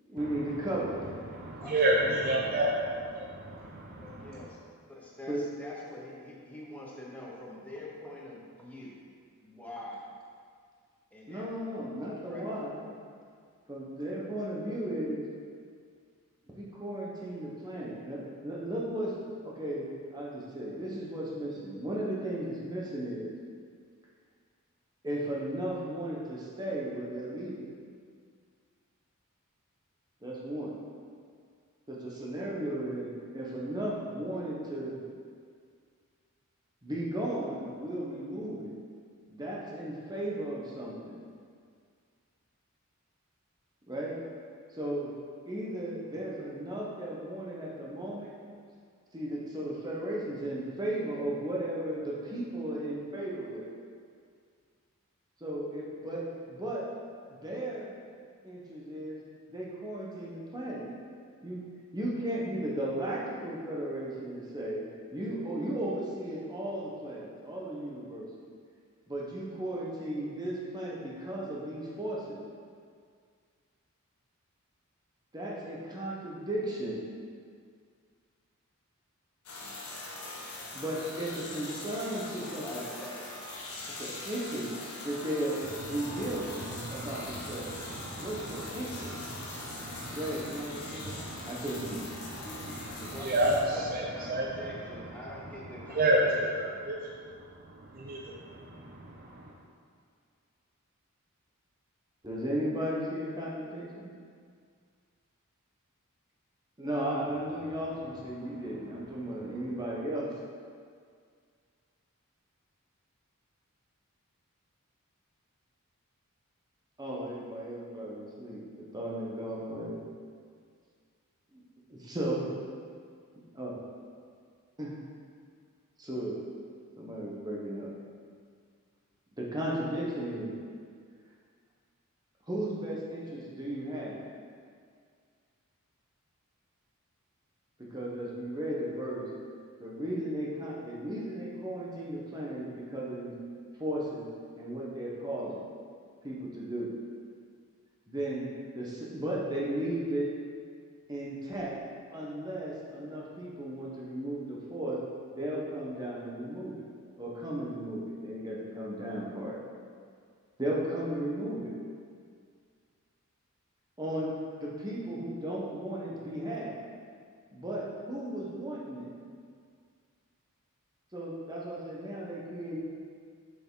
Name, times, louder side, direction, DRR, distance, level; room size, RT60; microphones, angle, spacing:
voice 1, 0.1-1.0 5.3-5.4 11.3-12.8 13.7-15.2 16.6-19.1 19.4-23.3 25.0-27.7 30.2-30.7 31.9-35.0 36.8-38.7 39.3-41.2 43.9-44.2 44.7-45.1 45.5-48.3 49.1-53.7 55.4-56.8 57.3-57.9 58.4-59.2 59.5-60.9 61.4-61.6 61.9-64.8 65.1-68.3 69.1-72.4 75.3-77.0 80.7-82.8 83.9-84.7 85.0-85.6 85.9-86.6 86.9-87.8 88.1-89.1 90.1-92.0 102.2-104.2 106.8-110.3 117.0-120.0 122.1-122.5 123.5-123.8 124.8-125.0 126.0-126.4 127.0-127.9 129.4-130.5 132.5-134.2 137.9-139.3 139.8-143.3 143.8-144.3 144.5-145.7 146.2-146.9 148.1-148.4 148.7-150.3 151.1-151.7 152.1-155.0 155.3-156.8 157.2-159.6 160.6-161.7 164.0-164.3 164.6-166.8 167.5-169.1 171.1-172.8, right 1 dB, 20° right, -5 dB, 1.2 m, -35 dB
voice 2, 1.3-4.5 85.9-91.7 92.1-95.0 95.7-99.5, right 1 dB, 40° right, -2 dB, 0.6 m, -32 dB
voice 3, 4.0-4.6 4.9-9.1 9.4-10.1 11.1-11.5 12.3-12.4 82.0-83.2 92.4-96.7, left 1 dB, 5° left, -5 dB, 1.1 m, -45 dB
sound 1, 79.4-93.6, left 2 dB, 80° left, 1.3 m, -42 dB
6.7 x 6.0 x 3.9 m, 2.1 s
head